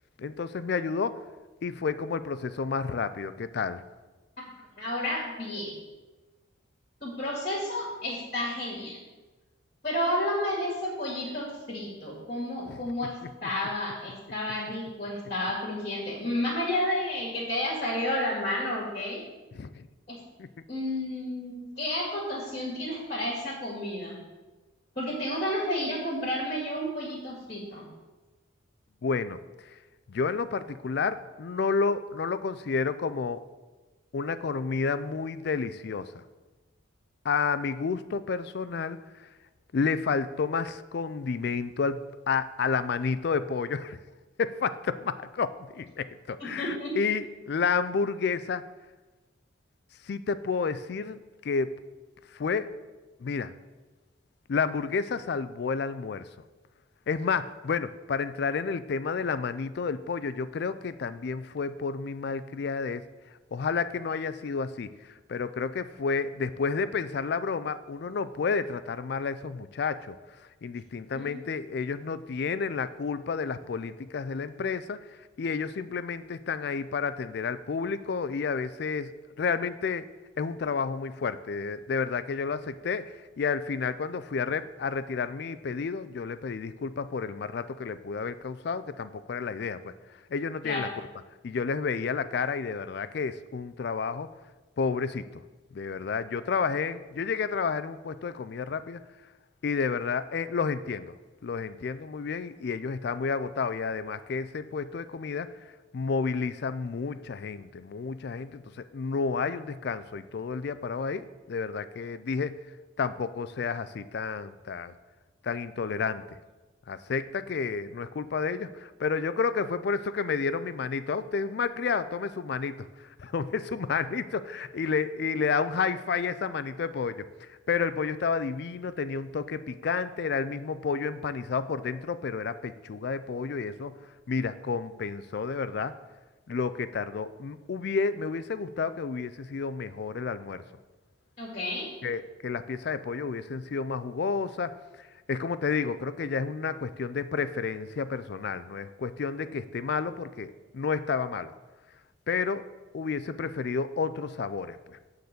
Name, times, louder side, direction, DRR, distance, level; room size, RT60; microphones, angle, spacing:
voice 1, 0.2-1.2 1.6-3.8 12.7-12.8 13.2-13.3 19.5-19.9 20.4-20.5 29.0-29.4 29.7-29.8 30.1-33.4 34.1-36.2 37.2-39.3 39.7-44.0 44.4-48.6 50.1-51.7 52.3-52.7 53.2-53.5 54.5-56.3 57.1-63.0 63.5-70.2 70.6-75.0 75.4-79.1 79.4-80.0 80.4-89.9 90.3-91.1 91.4-94.3 94.8-95.4 95.7-99.0 99.6-101.1 101.4-105.5 105.9-112.6 113.0-114.9 115.4-116.2 116.9-133.9 134.3-135.9 136.5-140.6 142.0-151.6 152.3-152.6 152.9-155.0, left 5 dB, 55° left, 14 dB, 0.3 m, -30 dB
voice 2, 4.8-5.7 7.0-9.0 9.8-19.2 20.1-20.2 20.7-24.2 25.0-27.8 46.4-46.9 71.1-71.3 90.6-90.9 141.4-141.9, left 1 dB, 35° left, -4 dB, 2.0 m, -31 dB
9.2 x 3.9 x 6.6 m, 1.2 s
head